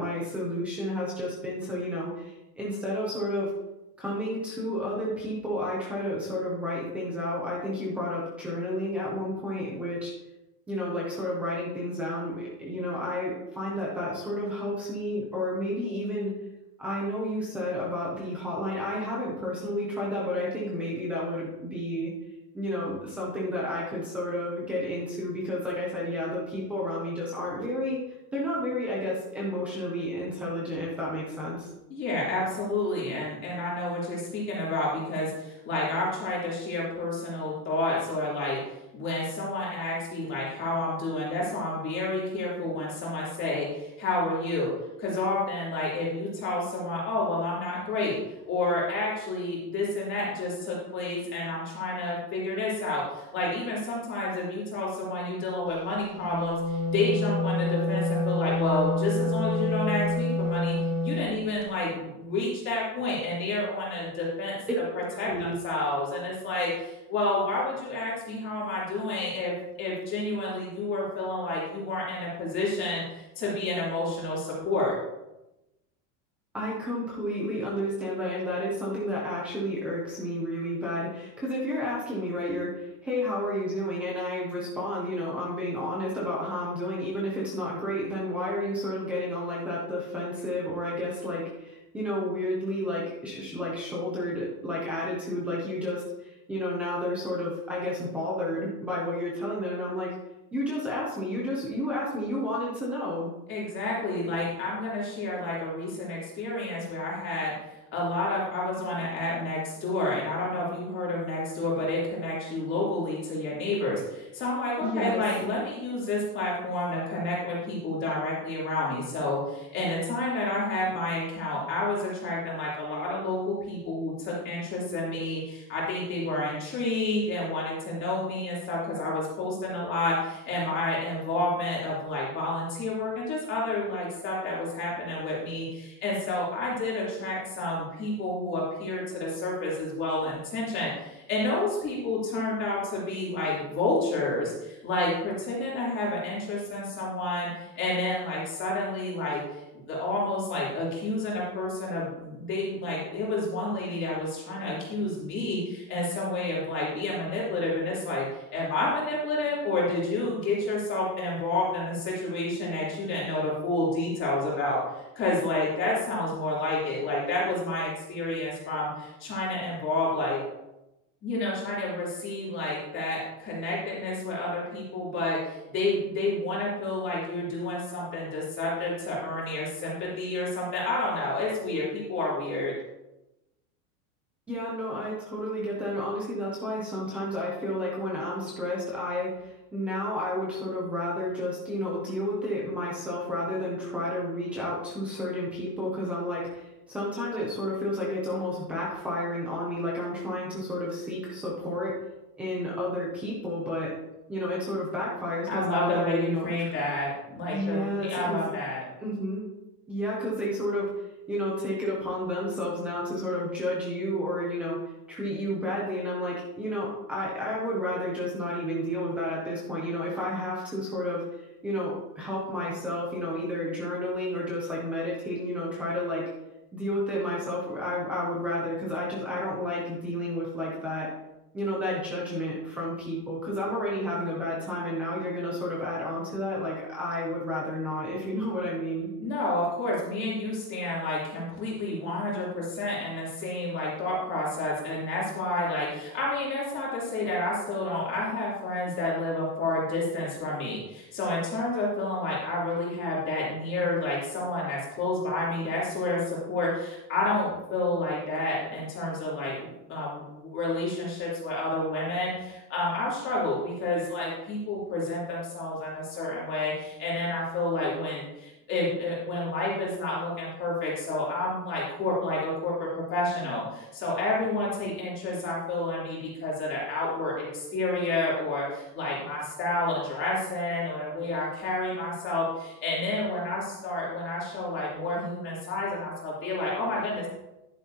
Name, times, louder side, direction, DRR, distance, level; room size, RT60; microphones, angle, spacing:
voice 1, 0.0-3.5 4.0-10.1 10.7-16.3 16.8-22.1 22.5-28.0 28.3-31.7 65.3-65.6 76.5-100.1 100.5-103.3 114.8-115.2 184.5-201.9 202.4-203.9 204.3-206.8 207.5-208.5 209.0-209.4 209.9-210.9 211.3-214.8 215.1-221.2 221.6-226.2 226.7-231.1 231.5-239.1, left 1 dB, 5° right, -6 dB, 0.3 m, -31 dB
voice 2, 31.9-38.6 38.9-44.7 45.0-48.2 48.5-60.8 61.0-64.6 64.9-75.0 103.5-107.5 107.9-170.4 171.2-182.7 205.5-208.8 239.2-287.3, left 2 dB, 25° left, -5 dB, 3.1 m, -30 dB
Wind instrument woodwind instrument, 56.1-61.3, left 2 dB, 80° right, 2.4 m, -27 dB
10.5 x 9.7 x 2.8 m, 0.95 s
supercardioid pair, 170°, 45 cm